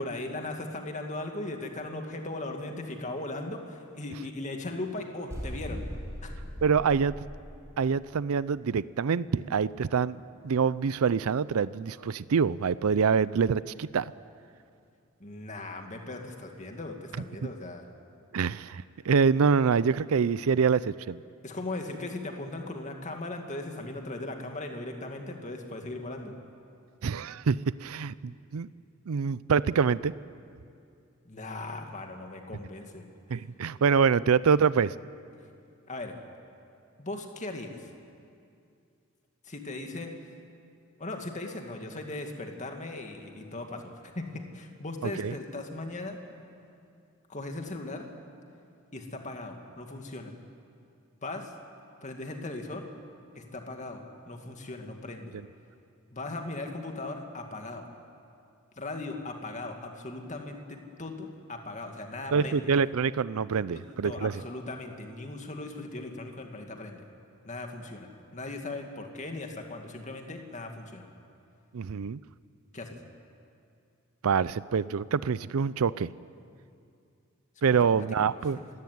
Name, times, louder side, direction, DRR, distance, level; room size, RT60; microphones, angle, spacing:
voice 1, 0.0-5.8 6.2-6.3 15.2-17.9 21.4-26.3 31.2-33.0 33.3-33.5 35.9-36.1 37.0-37.9 39.5-40.1 41.0-43.9 44.1-46.2 47.3-48.1 48.9-50.3 51.2-51.5 52.0-52.9 53.3-55.4 56.1-57.8 58.8-62.7 64.0-67.0 67.4-71.1 72.7-73.0 77.8-78.7, left 2 dB, 35° left, 4 dB, 2.2 m, -38 dB
sound 1, 5.3-8.0, equal, 15° right, 5.3 m, -39 dB
voice 2, 6.6-7.1 7.8-10.2 10.4-14.1 18.3-21.2 27.0-28.7 29.1-30.1 33.3-34.9 45.0-45.3 62.3-64.3 71.7-72.2 74.2-76.1 77.6-78.6, right 6 dB, 85° right, 18 dB, 0.5 m, -25 dB
27.5 x 16.5 x 9.4 m, 2.4 s
head